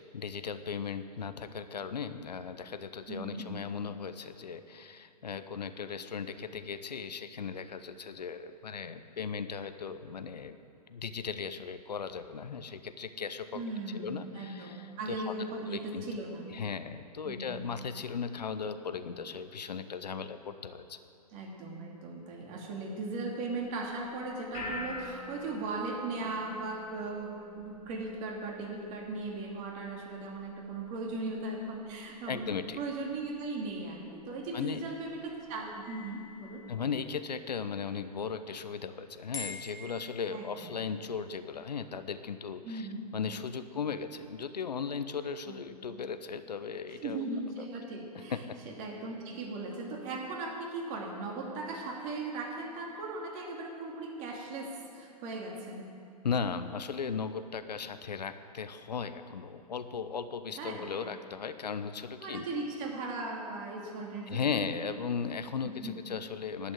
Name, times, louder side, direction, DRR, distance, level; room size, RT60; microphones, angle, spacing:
voice 1, 0.1-10.6 10.9-13.6 13.9-15.3 15.7-16.2 16.5-21.0 32.3-32.8 34.5-34.8 36.7-42.9 43.1-47.3 47.6-47.7 48.1-48.6 56.2-62.4 64.3-66.7, left 6 dB, 80° left, 11 dB, 0.8 m, -37 dB
voice 2, 3.1-3.5 13.5-16.6 17.2-17.6 21.3-36.6 40.3-40.7 42.6-43.1 45.5-45.6 47.0-48.4 48.8-55.9 60.6-60.9 62.2-64.7 65.6-66.0, right 3 dB, 35° right, -1 dB, 2.8 m, -38 dB
sound 1, 23.6-37.1, left 1 dB, 35° left, 4.0 m, -49 dB
Toy Glockenspiel, 35.8-37.4 39.3-40.9, left 3 dB, 15° left, 2.6 m, -46 dB
11.5 x 9.0 x 8.9 m, 2.5 s
figure-of-eight pair, 115°, 21 cm